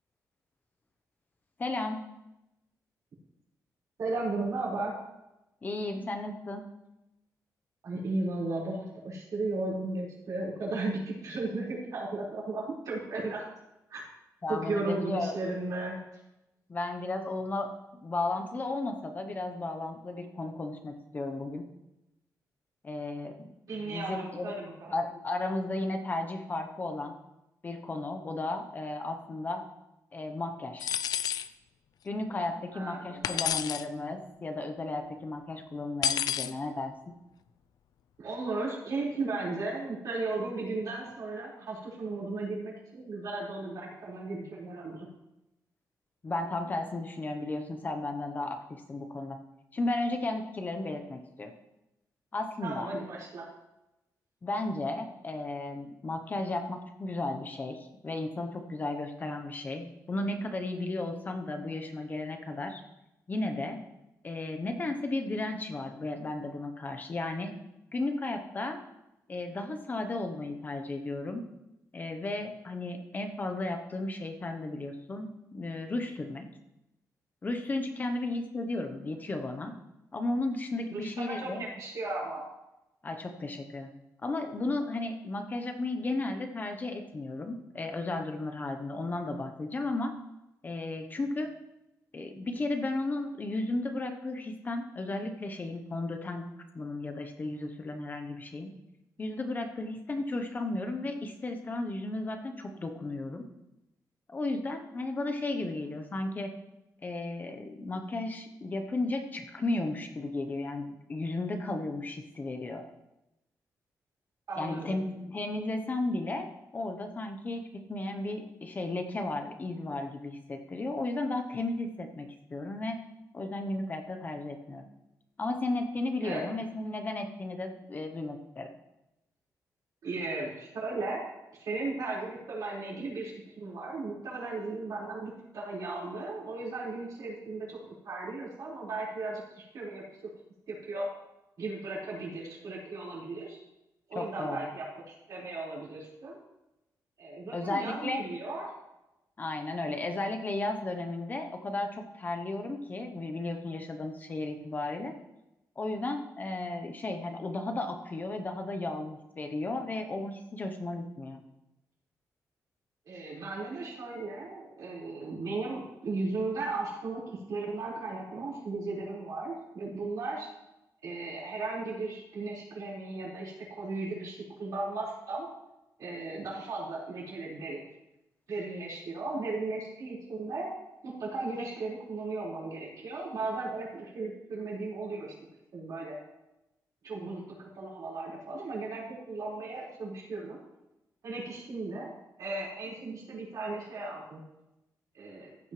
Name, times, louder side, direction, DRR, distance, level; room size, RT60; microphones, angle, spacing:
voice 1, 1.6-2.0 5.6-6.6 14.4-15.3 16.7-17.7 18.0-21.7 22.8-23.3 23.8-24.5 24.9-27.1 27.6-29.6 30.1-31.0 32.0-36.9 46.2-49.4 49.7-51.5 52.3-52.9 54.4-62.8 63.3-63.8 64.2-67.5 67.9-68.8 69.3-71.4 71.9-76.4 77.4-79.7 80.1-81.6 83.0-83.9 84.2-90.1 90.6-91.5 92.1-96.5 96.7-98.7 99.2-103.4 104.3-106.5 107.0-112.8 114.6-116.5 116.7-117.6 117.9-123.0 123.3-124.8 125.4-128.7 144.1-144.6 147.5-148.2 149.4-155.1 155.8-161.4, left 2 dB, 25° left, 5 dB, 0.9 m, -34 dB
voice 2, 4.0-5.0 7.8-13.4 13.9-14.0 14.5-16.0 23.7-24.9 32.7-33.4 38.2-45.0 52.6-53.4 80.9-82.4 114.5-115.0 126.2-126.4 130.0-131.2 131.6-140.0 140.7-141.1 141.6-143.6 144.1-144.9 145.3-146.4 147.2-148.7 163.1-170.5 171.0-175.5 176.0-177.8 178.5-180.7 181.0-185.3 185.7-186.1 187.0-187.4 187.7-190.6 191.2-192.1 192.4-194.4 195.1-195.5, right 3 dB, 60° right, -5 dB, 4.8 m, -35 dB
sound 1, 30.8-31.5 33.2-33.8 36.0-36.5, left 9 dB, 75° left, 0.5 m, -29 dB
15.5 x 8.8 x 3.2 m, 0.91 s
wide cardioid pair, 175°, 7 cm